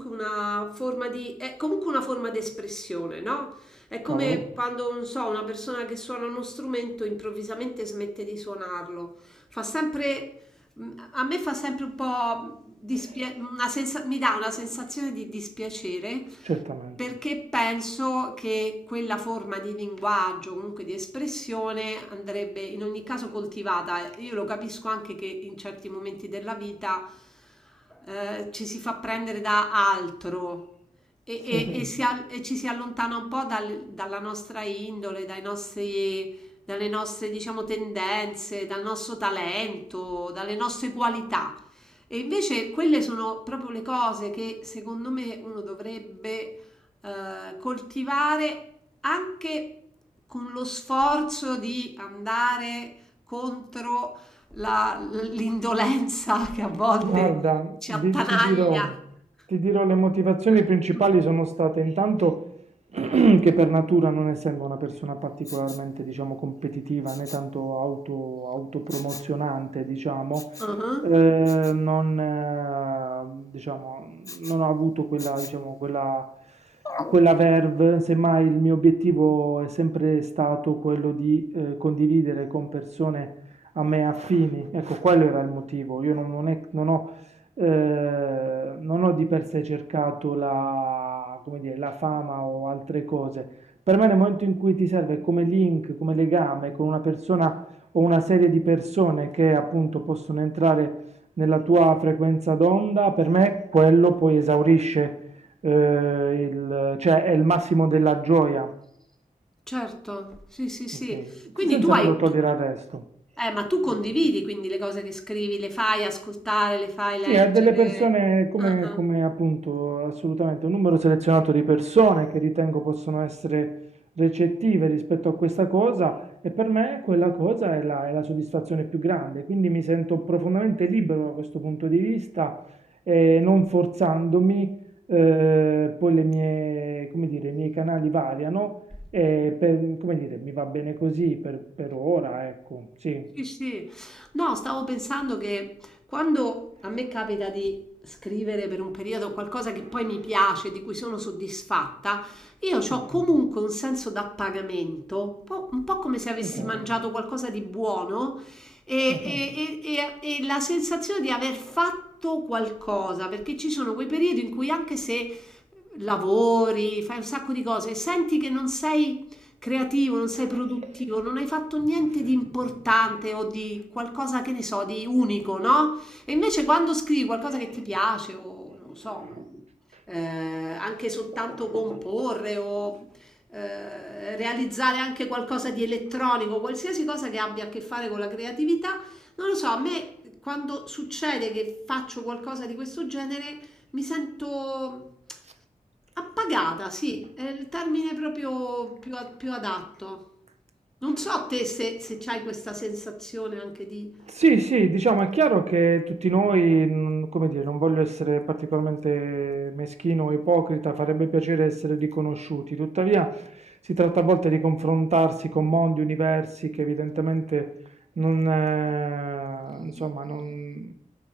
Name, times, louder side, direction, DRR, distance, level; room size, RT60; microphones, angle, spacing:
voice 1, 0.0-10.3 10.8-16.5 17.0-27.1 27.9-30.6 31.3-36.3 36.7-41.6 42.1-46.5 47.0-48.6 49.0-49.7 50.3-52.9 53.3-57.3 57.8-58.9 70.6-71.1 109.7-112.3 113.4-118.1 118.6-119.0 143.4-147.8 148.0-179.6 180.1-190.1 190.4-193.7 193.9-195.4 196.2-200.2 201.0-204.1 219.8-220.1, equal, 5° left, 6 dB, 0.8 m, -28 dB
voice 2, 4.1-4.4 16.4-17.0 31.5-31.6 57.0-58.8 59.5-62.4 62.9-70.5 71.0-76.3 77.1-83.3 83.8-87.1 87.6-93.5 93.9-97.6 97.9-100.9 101.4-105.1 105.6-108.7 111.1-111.3 111.7-113.0 117.3-123.7 124.2-132.6 133.1-134.8 135.1-138.8 139.1-143.3 156.4-156.7 179.1-179.4 204.3-217.7 218.2-220.9, right 4 dB, 50° right, 8 dB, 0.4 m, -23 dB
Respiratory sounds, 65.4-65.9 67.1-67.5 68.9-69.3 70.3-70.8 71.5-71.8 74.2-74.6 75.2-75.7 76.8-77.2 77.8-77.9, left 3 dB, 25° left, 0.3 m, -37 dB
6.5 x 3.4 x 5.5 m, 0.68 s
wide cardioid pair, 60°, 15 cm